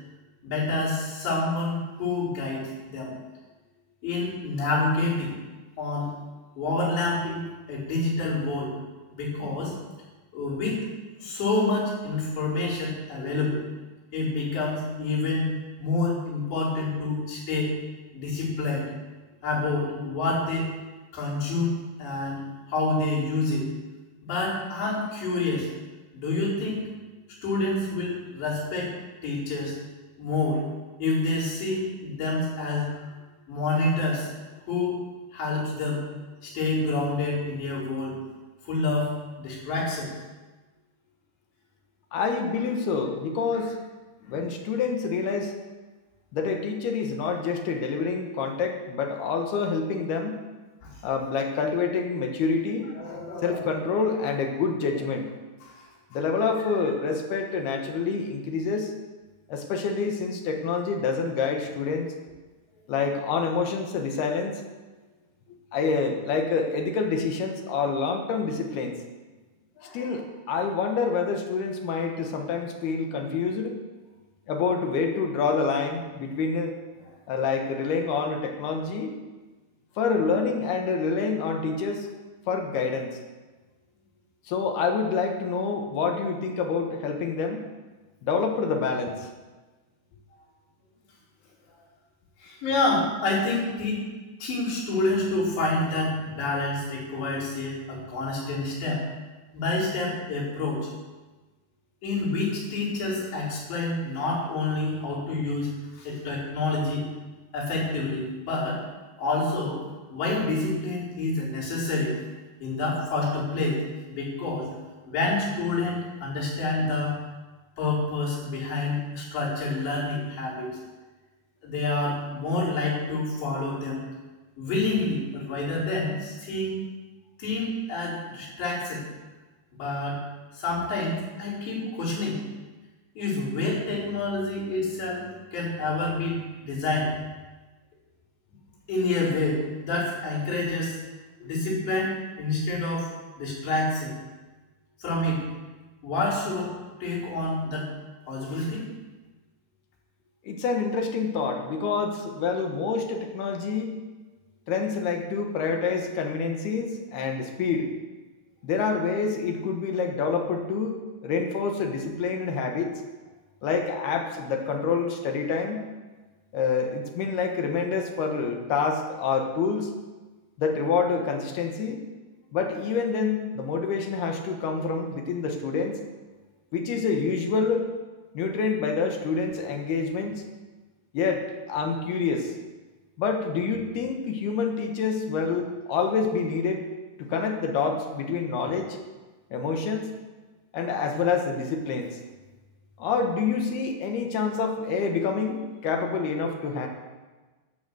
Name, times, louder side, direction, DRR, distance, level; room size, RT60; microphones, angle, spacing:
voice 1, 0.4-3.2 4.0-5.4 5.8-6.1 6.6-8.7 9.1-9.7 10.3-10.8 11.2-13.6 14.1-15.5 15.8-17.7 18.1-18.9 19.4-20.7 21.1-23.7 24.2-25.7 26.1-26.9 27.4-28.9 29.2-29.8 30.2-30.6 31.0-33.1 33.5-34.3 34.7-35.0 35.3-36.0 36.4-38.2 38.6-40.1 43.5-43.6 44.2-44.5 50.8-50.9 53.0-53.7 54.8-54.9 55.7-55.8 69.8-70.2 92.4-94.0 94.4-99.0 99.5-100.9 102.0-107.0 107.5-108.8 109.2-109.8 110.1-112.2 112.6-113.8 114.1-114.7 115.1-117.2 117.8-120.8 121.6-124.1 124.6-126.8 127.4-129.0 129.8-130.2 130.5-132.4 133.2-137.1 138.9-141.0 141.4-143.1 143.4-144.2 145.0-145.5 146.0-146.7 147.0-147.9 148.3-148.8, left 2 dB, 90° left, -7 dB, 7.2 m, -28 dB
voice 2, 42.1-43.8 44.3-45.6 46.3-50.4 51.0-52.9 53.4-55.3 56.1-58.9 59.5-62.1 62.9-64.6 65.7-69.0 69.9-73.7 74.5-76.8 77.3-79.2 80.0-82.1 82.5-83.2 84.5-87.7 88.2-89.3 150.4-154.0 154.7-157.9 158.6-162.9 163.6-165.9 166.5-169.9 170.6-172.0 172.5-176.0 176.7-177.9 178.3-180.4 181.1-182.5 183.2-186.8 187.2-189.0 189.5-190.1 190.7-192.1 193.0-196.9, left 5 dB, 70° left, 4 dB, 3.3 m, -27 dB
13.5 x 11.0 x 6.8 m, 1.2 s
omnidirectional pair, 4.9 m